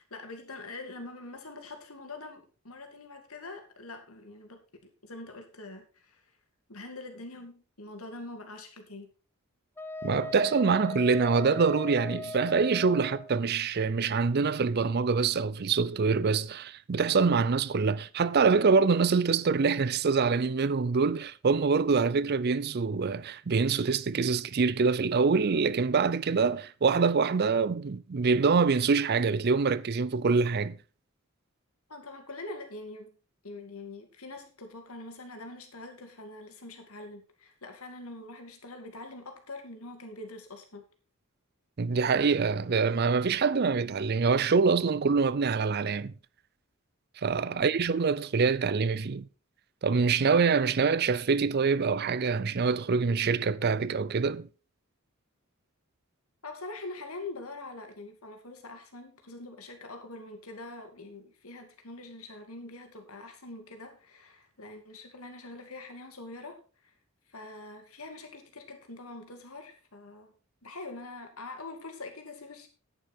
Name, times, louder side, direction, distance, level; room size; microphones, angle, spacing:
voice 1, 0.0-6.2 6.7-9.1 31.9-33.1 33.4-40.8 47.5-47.7 56.4-66.9 67.3-70.3 70.6-72.7, left 2 dB, 80° left, 2.5 m, -44 dB
Wind instrument woodwind instrument, 9.8-13.3, left 2 dB, 10° left, 0.4 m, -39 dB
voice 2, 10.0-30.8 41.8-46.1 47.2-49.3 49.8-54.5, right 5 dB, 45° right, 0.5 m, -25 dB
9.8 x 9.7 x 4.4 m
head